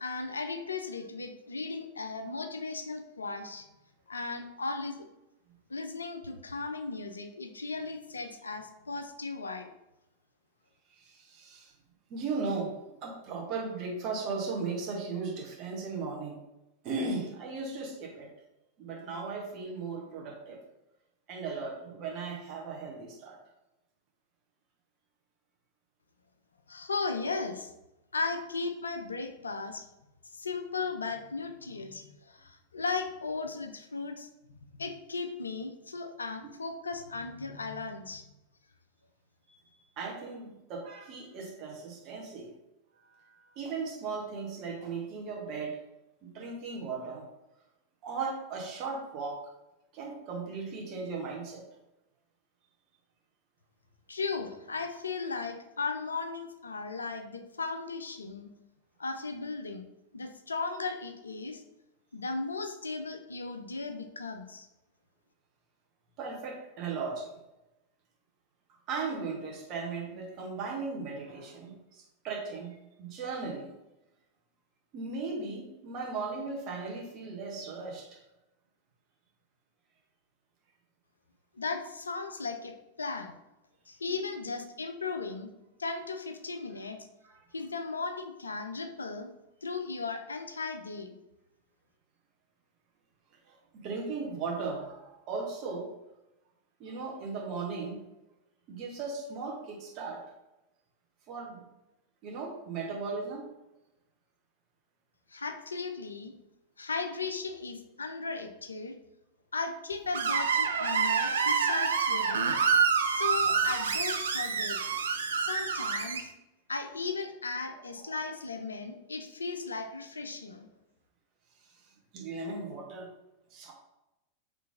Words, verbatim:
and I replaced it with reading a motivational quote and or lis- listening to calming music. It really sets us positive vibe. You know, a proper breakfast also makes a huge difference in morning. I used to skip it, but now I feel more productive and alert when I have a healthy start. Oh, yes. I keep my breakfast simple but nutritious, like oats with fruits. It keeps me full and focused until I lunch. I think the key is consistency. Even small things like making your bed, drinking water, or a short walk can completely change your mindset. True, I feel like our mornings are like the foundation of a building. The stronger it is, the more stable your day becomes. Perfect analogy. I am going to experiment with combining meditation, stretching, journaling. Maybe my morning will finally feel less rushed. That sounds like a plan. Even just improving ten to fifteen minutes in the morning can ripple through your entire day. Drinking water also, you know, in the morning gives a small kickstart for, you know, metabolism. Absolutely, hydration is underrated. I keep a bottle on my bedside table so I don't forget. Sometimes I even add a sliced lemon. It feels like refreshing. Lemon water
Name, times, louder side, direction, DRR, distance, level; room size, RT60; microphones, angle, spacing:
voice 1, 0.0-3.7 4.1-5.1 5.7-9.7 26.7-27.7 28.1-29.9 30.3-38.3 54.1-58.5 59.0-59.9 60.1-61.6 62.1-64.7 81.5-83.3 83.9-85.5 85.8-87.0 87.5-89.3 89.6-91.2 105.3-106.4 106.8-109.0 109.5-112.5 113.0-114.8 115.4-116.3 116.7-120.7, left 4 dB, 75° left, 7 dB, 0.4 m, -36 dB
voice 2, 10.9-11.7 12.1-12.7 13.0-16.4 16.8-18.3 18.8-20.6 21.3-23.4 36.4-36.5 39.5-42.5 42.9-45.8 46.2-47.3 48.0-49.4 49.9-51.6 66.2-67.3 68.9-73.7 74.9-78.2 84.1-84.2 87.3-87.4 93.5-95.9 96.8-98.0 98.7-100.2 101.3-101.6 102.2-103.5 112.9-113.0 118.0-118.1 121.6-121.8 122.1-123.1 123.5-123.7, right 4 dB, 40° right, -2 dB, 1.3 m, -37 dB
Screech, 110.1-116.2, right 5 dB, 70° right, 0.4 m, -27 dB
3.7 x 3.3 x 3.7 m, 0.93 s
figure-of-eight pair, 90°, 0 cm